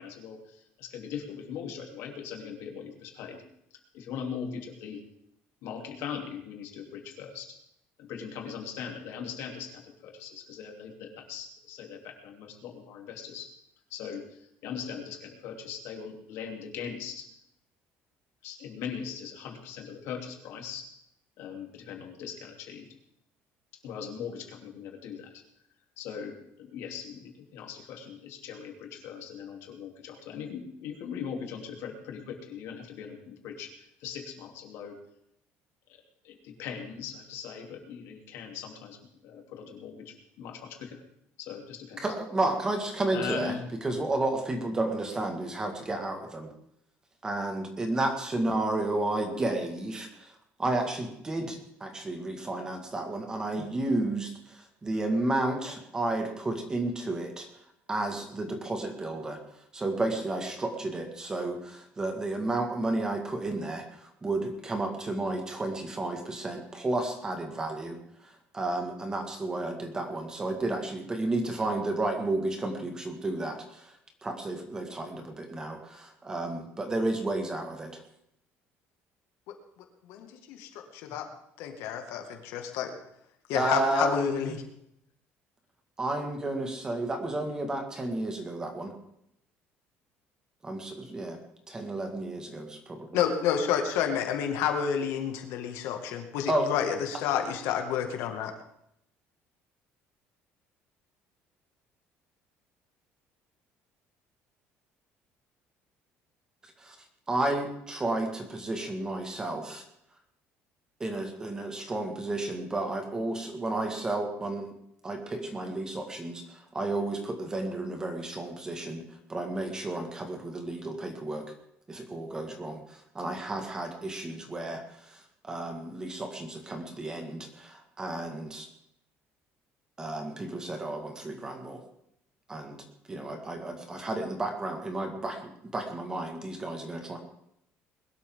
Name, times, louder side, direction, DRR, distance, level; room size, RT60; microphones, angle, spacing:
voice 1, 0.0-3.4 3.9-5.0 5.6-7.5 8.0-13.5 13.9-17.3 18.4-20.9 21.4-22.9 23.8-25.4 26.0-35.0 35.9-39.0 39.2-41.0 41.4-42.1 43.1-43.7, left 7 dB, 70° left, 2 dB, 3.2 m, -40 dB
voice 2, 42.0-43.5 43.8-46.5 47.2-50.3 50.6-57.5 57.9-59.4 59.7-68.0 68.2-73.9 74.2-78.0 83.5-84.5 86.0-88.9 90.6-91.4 91.7-93.1 96.5-96.7 106.8-107.0 107.3-109.8 111.0-114.7 115.0-121.5 121.9-128.7 130.0-131.8 132.5-135.4 135.7-137.2, right 2 dB, 15° right, 4 dB, 1.9 m, -32 dB
voice 3, 80.1-81.3 81.6-82.9 83.5-84.6 93.1-98.5, left 8 dB, 90° left, 5 dB, 2.1 m, -30 dB
21.5 x 12.5 x 3.8 m, 0.76 s
cardioid pair, 175°, 5 cm